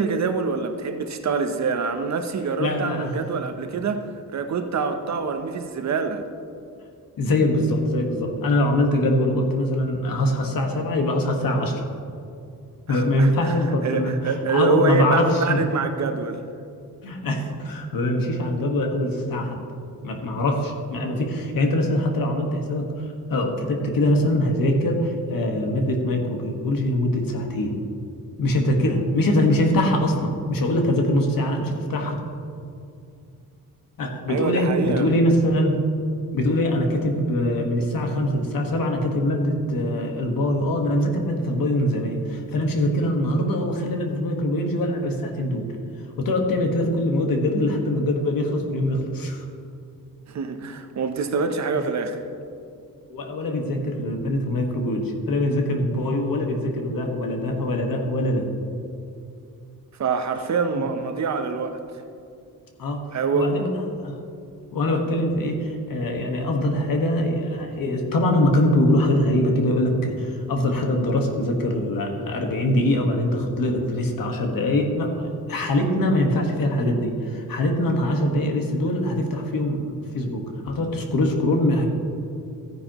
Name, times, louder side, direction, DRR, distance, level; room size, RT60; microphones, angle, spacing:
voice 1, 0.0-6.2 12.9-13.6 13.8-16.4 34.3-35.2 50.3-52.2 60.0-61.8 63.1-63.6, right 4 dB, 50° right, 7 dB, 0.8 m, -25 dB
voice 2, 2.6-3.2 7.2-11.8 12.9-15.6 17.0-19.6 20.0-22.9 23.3-27.8 28.4-32.2 34.0-35.8 36.3-45.7 46.2-49.5 53.1-58.5 62.8-63.0 63.3-64.1 64.7-81.9, left 1 dB, 70° left, 2 dB, 1.6 m, -23 dB
15.0 x 9.5 x 3.0 m, 2.5 s
wide cardioid pair, 175°, 35 cm